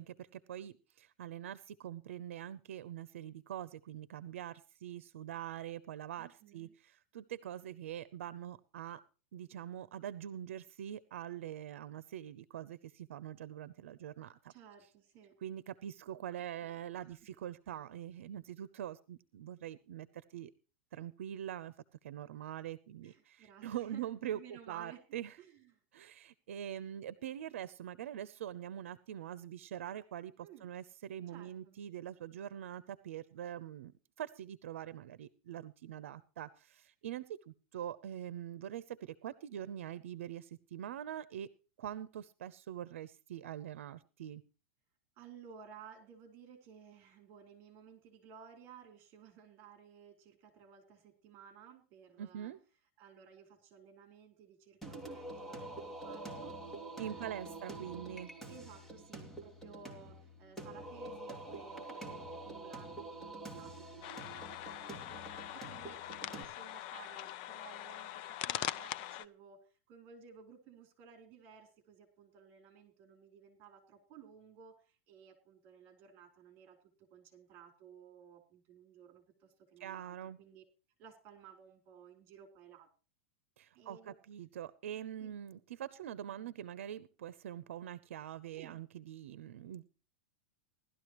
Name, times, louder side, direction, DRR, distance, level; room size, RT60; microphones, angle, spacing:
voice 1, 0.0-9.0 9.3-14.5 15.4-20.5 20.9-21.7 22.0-25.4 25.9-33.9 34.2-41.5 41.8-44.4 52.2-52.6 57.0-58.3 79.8-80.4 83.6-89.8, right 10 dB, 85° right, 16 dB, 0.8 m, -44 dB
voice 2, 6.2-6.7 14.5-15.4 16.6-16.8 23.0-25.8 30.4-30.7 31.3-31.8 45.2-52.5 53.0-58.1 58.5-80.6 81.0-82.9 83.7-84.2 85.2-85.3 86.3-86.5 88.5-88.8, right 7 dB, 35° right, 6 dB, 4.5 m, -57 dB
Singing, 54.8-66.4, right 2 dB, 5° left, 2.5 m, -46 dB
sound 1, 64.0-69.3, left 13 dB, 45° left, 0.6 m, -42 dB
17.5 x 12.5 x 3.1 m, 0.34 s
supercardioid pair, 155°, 7 cm